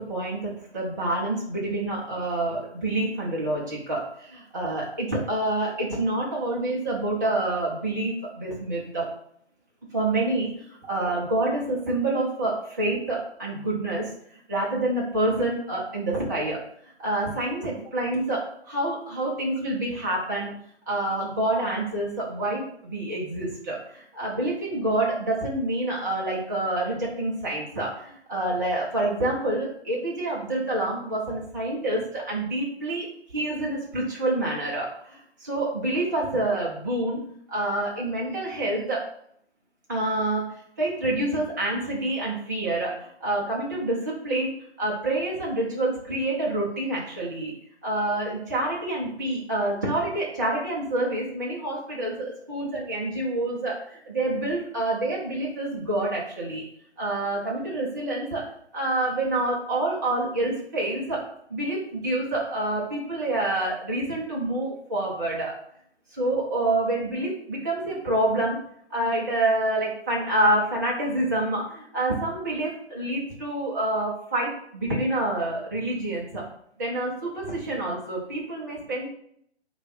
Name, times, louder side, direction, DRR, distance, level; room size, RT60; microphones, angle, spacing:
voice 1, 0.0-9.1 9.9-20.5 20.9-39.1 39.9-47.5 47.8-56.6 57.0-58.5 58.7-65.5 66.1-68.6 68.9-76.4 76.8-79.1, right 1 dB, 15° right, -6 dB, 0.5 m, -27 dB
3.1 x 2.2 x 4.2 m, 0.69 s
figure-of-eight pair, 140°, 34 cm